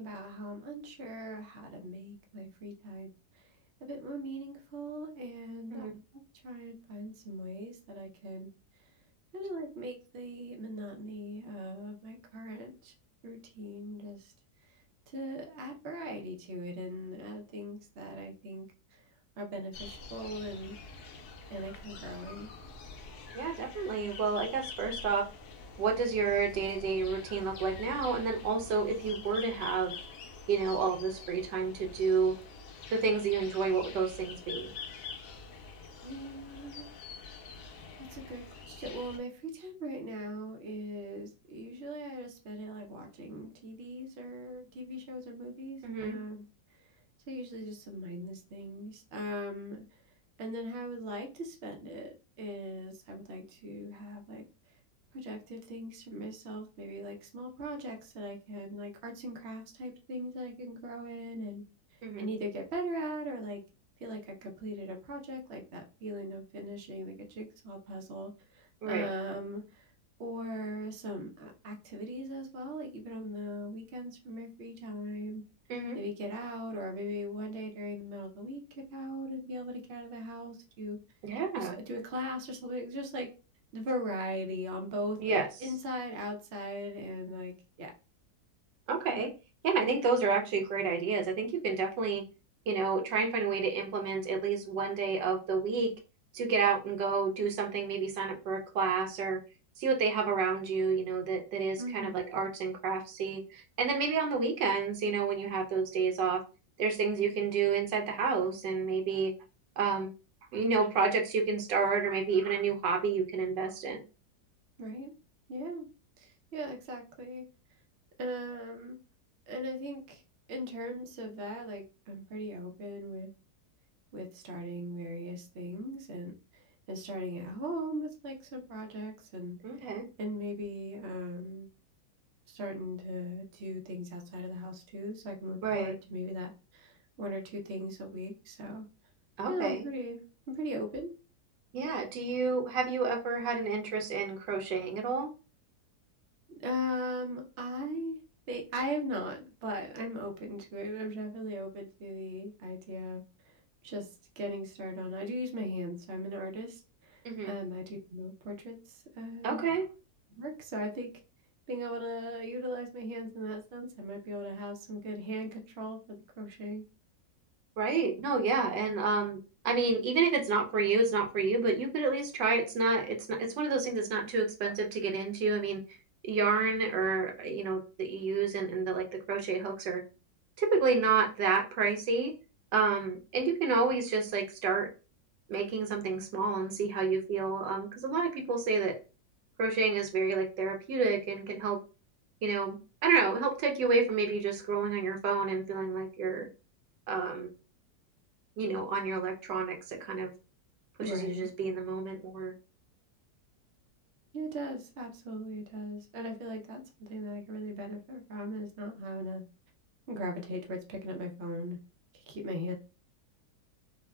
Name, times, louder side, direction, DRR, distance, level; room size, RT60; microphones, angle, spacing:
voice 1, 0.0-3.1 3.8-5.9 6.1-8.5 9.3-12.9 13.2-14.3 15.1-18.7 18.9-19.0 19.4-20.8 21.5-22.5 36.0-36.9 38.0-46.4 47.3-49.8 50.4-52.1 52.4-54.4 55.1-61.6 62.2-63.6 64.0-69.8 70.2-75.4 75.9-78.6 78.9-81.0 81.5-83.3 83.7-87.5 87.8-87.9 101.8-102.1 114.8-115.1 115.5-115.9 116.2-117.4 118.2-119.0 119.5-120.2 120.5-123.3 124.1-129.6 130.2-131.7 132.5-138.9 139.5-140.2 140.5-141.1 146.5-148.2 148.5-153.5 153.8-154.1 154.4-159.7 160.4-161.1 161.7-166.8 201.0-201.5 204.3-209.4 210.1-211.8 212.1-212.7, equal, 70° right, 2 dB, 0.6 m, -39 dB
sound 1, 19.7-39.2, left 4 dB, 70° left, 1.0 m, -46 dB
voice 2, 23.3-25.2 25.8-29.9 30.5-32.3 32.9-34.7 45.8-46.2 62.0-62.3 68.8-69.1 75.7-76.0 81.2-81.7 85.2-85.5 88.9-89.3 89.6-92.2 92.7-95.9 96.3-99.4 99.8-106.4 106.8-109.3 109.8-110.1 110.5-114.0 129.6-130.0 135.6-135.9 139.4-139.8 141.7-145.3 157.2-157.5 159.4-159.8 167.8-169.4 169.6-175.8 176.2-180.0 180.6-182.3 182.7-184.9 185.5-188.9 189.6-191.8 192.4-196.5 197.1-197.5 198.6-200.3 201.1-202.5, right 4 dB, 85° right, 3 dB, 1.3 m, -30 dB
3.5 x 2.1 x 2.2 m, 0.32 s
omnidirectional pair, 1.9 m